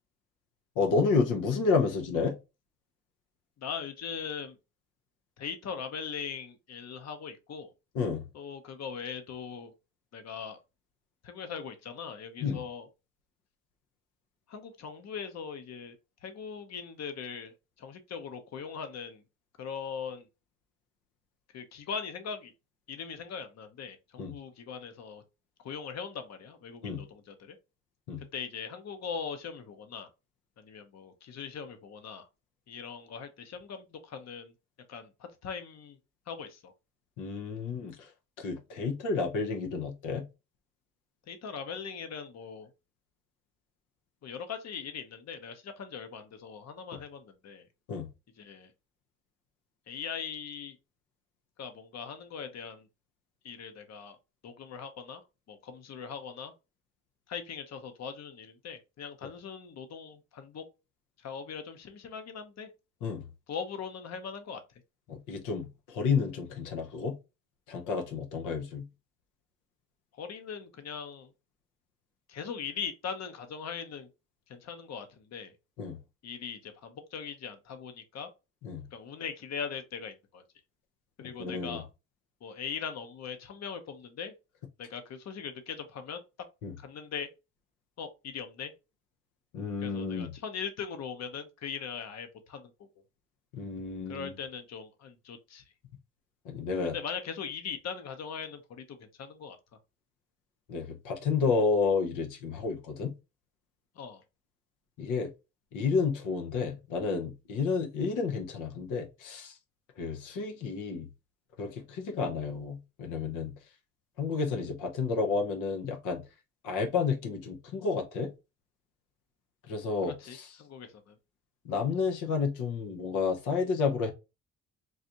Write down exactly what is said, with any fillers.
어, 너는 요즘 무슨 일 하면서 지내? 나 요즘 데이터 라벨링 일 하고 있고, 응, 또 그거 외에도 내가 태국에 살고 있잖아. 응, 여기서 한국 정부에서 이제 태국인들을 정식적으로 고용하는 그런 그 기관이 생각이, 이름이 생각이 안 나는데, 응, 정부 기관에서 고용을 해온단 말이야. 외국인 응, 노동자들을. 응, 그때 이제 한국어 시험을 보거나 아니면 뭐 기술 시험을 보거나 이런 거 할 때 시험 감독하는 약간 파트타임 하고 있어. 음, 그 데이터 라벨링 일은 어때? 데이터 라벨링 일은 뭐, 뭐 여러 가지 일이 있는데 내가 시작한 지 얼마 안 돼서 하나만 해봤는데 응, 이제 에이아이가 뭔가 하는 거에 대한 일을 내가 녹음을 하거나 뭐 검수를 하거나 타이핑을 쳐서 도와주는 일인데 그냥 어, 단순 노동 반복 작업이라 좀 심심하긴 한데 응. 부업으로는 할 만한 것 같아. 어, 이게 좀 벌이는 좀 괜찮아 그거? 단가가 좀 어떤가 요즘? 거리는 그냥 계속 일이 있다는 가정하에는 괜찮은 것 같은데 응, 일이 이제 반복적이지 않다 보니까 응, 약간 운에 기대야 될 때가 있는 거지. 그리고 응, 내가 뭐 A란 업무에 천 명을 뽑는데 내가 그 소식을 늦게 접하면 딱 응, 갔는데 어, 일이 없네. 그래서 내가 음, 천일 등으로 오면은 그 일을 아예 못 하는 거고. 그럴 음. 때는 좀 안 좋지. 아니 내가 근데 만약 계속 일이 있다는 가정하에는 벌이도 괜찮은 것 같아. 내 그 바텐더 일을 지금 하고 있거든. 어, 이게 일은 좋은데 나는 일은 일은 괜찮아. 근데 그 수익이 그렇게 크지가 않아요. 왜냐면은 한국에서는 이제 바텐더라고 하면은 약간 알바 느낌이 좀 큰 것 같아. 그래서 그렇지. 한국에서는. 남는 시간에 좀 뭔가 사이드 잡으로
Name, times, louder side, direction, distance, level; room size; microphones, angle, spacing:
voice 1, 0.8-2.4 7.9-8.2 12.4-12.6 24.2-24.3 26.8-27.0 28.1-28.2 37.2-38.1 38.4-40.3 47.9-48.1 63.0-63.2 65.1-67.2 67.7-68.8 75.8-76.0 78.6-78.8 81.4-81.8 86.6-86.7 89.5-90.3 93.5-94.3 96.4-96.9 100.7-103.1 105.0-105.3 105.7-109.5 110.0-111.1 111.6-113.5 114.2-116.2 116.6-118.3 119.7-120.5 121.6-124.1, left 5 dB, 90° left, 0.9 m, -30 dB
voice 2, 3.6-4.6 5.4-7.7 8.3-9.7 10.1-10.6 11.2-12.9 14.5-16.0 16.2-19.2 19.6-20.3 21.5-22.5 22.9-25.2 25.6-27.6 28.2-30.1 30.6-32.2 32.7-34.5 34.9-36.0 36.3-36.7 41.3-42.7 44.2-47.7 48.4-48.7 49.9-50.8 51.6-52.9 53.4-54.2 54.4-55.2 55.5-56.5 57.3-60.6 61.2-62.7 63.5-64.6 70.2-71.3 72.3-74.1 74.5-75.5 76.2-78.3 78.9-80.4 81.2-81.9 82.4-84.3 84.8-86.2 86.8-87.3 88.0-88.7 89.8-92.7 94.1-95.6 96.8-99.6 103.9-104.2 120.0-121.1, left 6 dB, 60° left, 0.9 m, -40 dB
4.0 x 2.6 x 2.9 m
cardioid pair, 90°, 30 cm